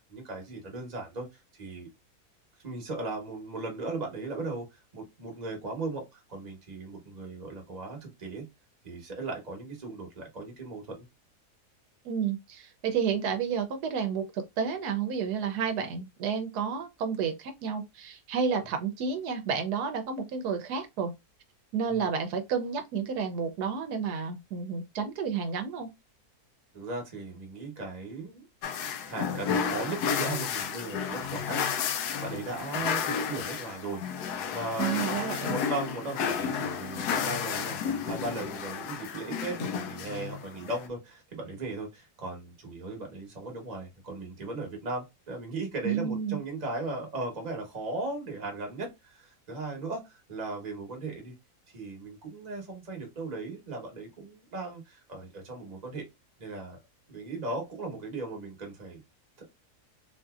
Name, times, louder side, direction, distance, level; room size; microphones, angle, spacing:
voice 1, 0.1-1.3 1.5-1.9 2.6-4.7 4.9-8.5 8.8-11.1 21.9-22.0 26.7-28.5 29.0-31.6 32.2-34.0 34.5-51.3 51.7-56.1 56.4-56.8 57.1-59.0 59.4-59.5, right 2 dB, 30° right, 1.1 m, -37 dB
voice 2, 12.0-21.1 21.7-25.9 34.8-35.6 45.8-46.4, right 6 dB, 85° right, 1.2 m, -31 dB
sound 1, 28.6-40.9, left 7 dB, 85° left, 1.1 m, -32 dB
3.8 x 2.6 x 2.4 m
omnidirectional pair, 1.7 m